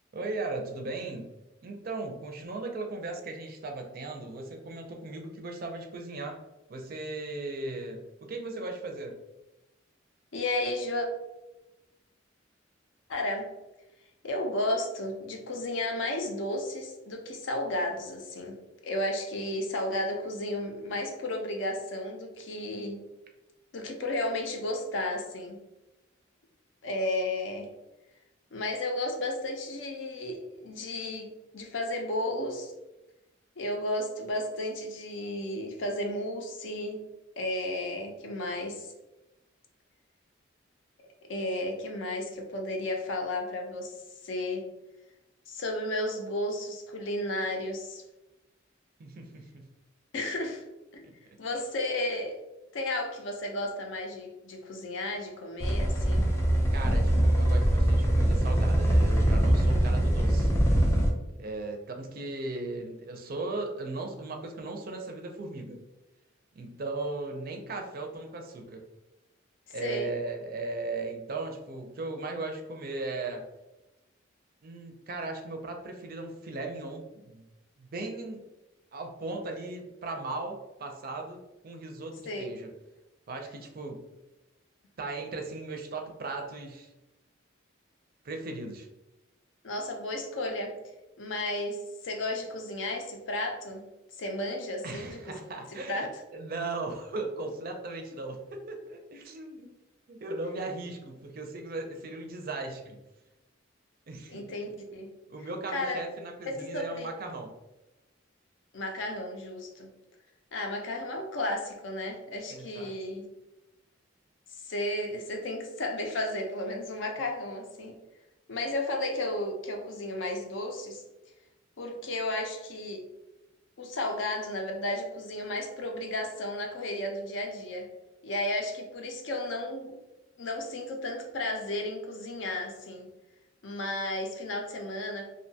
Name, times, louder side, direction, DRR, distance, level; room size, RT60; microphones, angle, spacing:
voice 1, 0.1-1.3 1.6-6.4 6.7-9.2 49.0-49.7 56.7-60.5 61.4-65.8 66.6-68.8 69.7-73.4 74.6-77.5 77.8-78.4 78.9-82.7 83.3-84.0 85.0-86.9 88.2-88.9 94.8-99.7 100.1-103.0 104.1-104.5 105.3-107.6 112.5-112.9, right 2 dB, 50° right, 3 dB, 0.4 m, -37 dB
voice 2, 10.3-11.1 13.1-13.5 14.2-18.6 18.8-23.0 23.7-25.6 26.8-27.7 28.5-32.7 33.6-37.0 37.4-38.9 41.3-44.7 45.5-48.0 50.1-50.6 50.9-51.1 51.4-52.4 52.7-56.3 69.8-70.1 82.3-82.5 89.6-90.8 91.2-93.8 94.1-95.4 95.7-96.1 104.3-105.1 105.7-106.0 106.5-107.1 108.7-109.9 110.5-113.3 114.5-118.0 118.5-121.0 121.8-123.0 123.8-127.9 128.2-129.9 130.4-133.1 133.6-135.3, left 1 dB, 70° left, 2 dB, 0.5 m, -33 dB
sound 1, 55.6-61.1, right 1 dB, 15° left, 0.4 m, -23 dB
2.6 x 2.2 x 2.7 m, 0.99 s
head